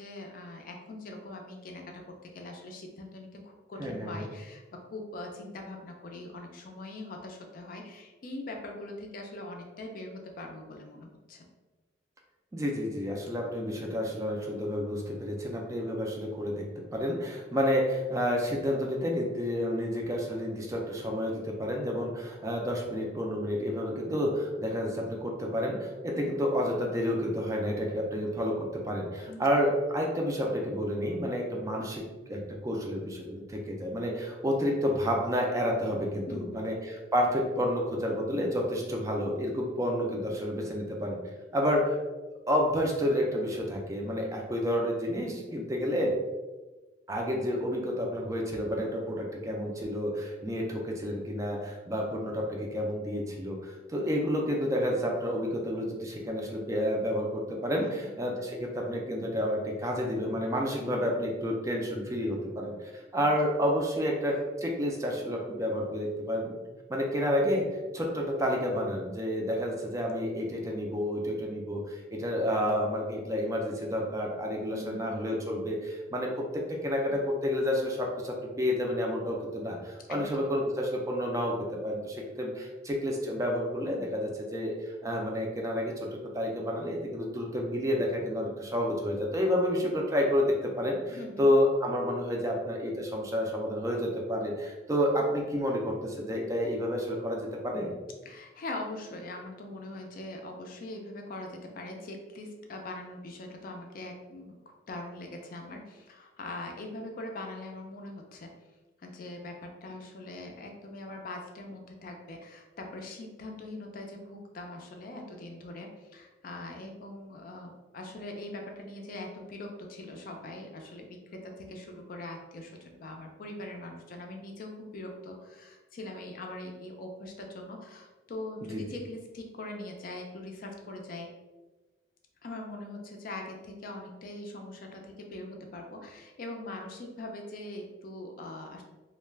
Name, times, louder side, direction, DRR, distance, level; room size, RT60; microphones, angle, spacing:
voice 1, 0.0-11.5 29.3-29.5 36.3-36.8 57.8-58.2 74.7-75.2 80.1-80.5 91.1-91.5 98.2-104.6 104.9-108.5 109.0-131.3 132.4-138.8, left 2 dB, 50° left, 2 dB, 0.4 m, -42 dB
voice 2, 3.8-4.3 12.5-16.6 16.9-32.0 32.3-41.2 41.5-42.0 42.5-46.1 47.1-66.6 66.9-67.7 67.9-76.3 76.5-86.1 86.3-97.9 128.7-128.8, equal, 15° right, 0 dB, 0.4 m, -30 dB
2.3 x 2.1 x 3.2 m, 1.2 s
head